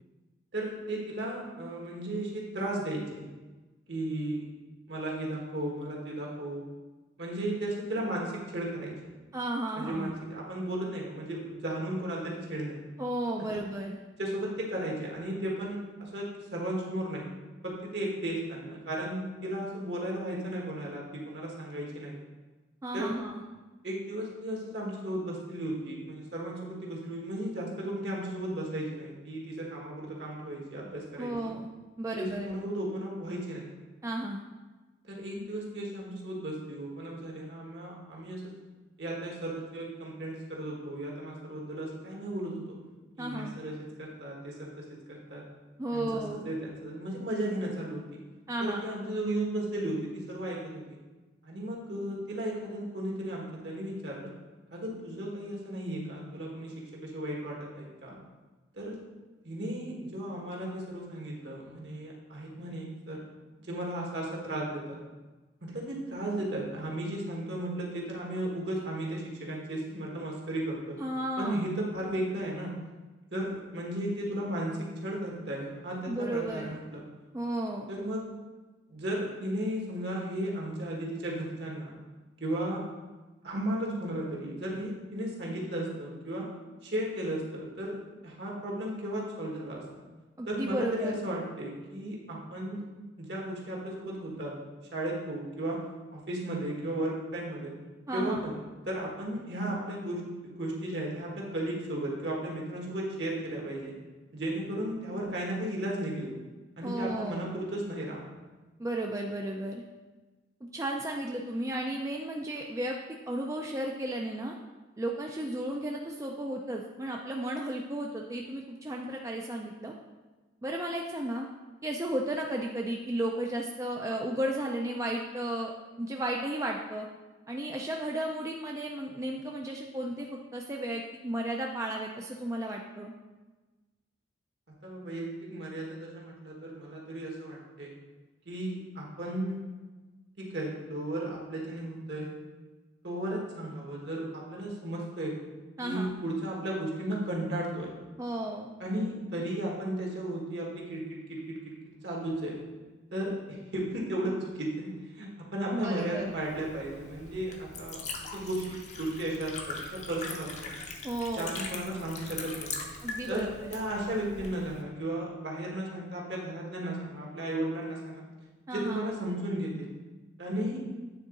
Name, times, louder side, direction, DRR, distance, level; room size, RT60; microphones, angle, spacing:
voice 1, 0.5-3.2 3.9-4.4 4.9-6.6 7.2-8.9 9.7-12.8 13.4-13.6 14.2-17.3 17.6-22.2 22.9-23.1 23.8-31.5 32.1-33.7 35.1-38.5 39.0-42.8 43.2-45.4 45.9-48.2 48.6-51.0 51.4-54.3 54.7-56.7 57.0-58.2 58.7-59.0 59.4-63.2 63.6-65.0 65.6-71.0 71.4-72.8 73.3-77.0 77.9-78.2 78.9-81.9 82.4-82.8 83.4-86.5 86.8-88.0 88.2-89.8 90.5-92.8 93.2-94.6 94.9-95.8 96.1-97.7 98.1-98.6 98.9-103.9 104.3-106.4 106.8-108.2 134.8-137.9 138.4-139.6 140.4-142.3 143.0-145.3 145.8-147.9 148.8-151.7 152.0-152.6 153.1-158.0 158.3-160.7 161.3-162.7 163.3-168.2 168.7-169.9 170.4-170.8, right 1 dB, 65° right, -2 dB, 1.5 m, -35 dB
voice 2, 9.3-10.1 13.0-14.0 22.8-23.4 31.2-31.7 32.0-32.6 34.0-34.4 43.2-43.6 45.8-46.5 48.5-48.8 71.0-71.6 76.1-76.8 77.3-77.9 90.4-91.2 98.1-98.5 106.8-107.4 108.8-109.8 110.7-113.0 113.3-114.5 115.0-119.9 120.6-121.5 121.8-127.1 127.5-133.1 145.8-146.2 148.2-148.7 155.7-156.3 161.0-161.6 163.0-163.7 168.7-169.0, right 1 dB, 15° right, 0 dB, 0.4 m, -34 dB
Liquid, 156.3-164.8, left 4 dB, 35° left, 0.7 m, -41 dB
8.9 x 3.8 x 3.8 m, 1.2 s
head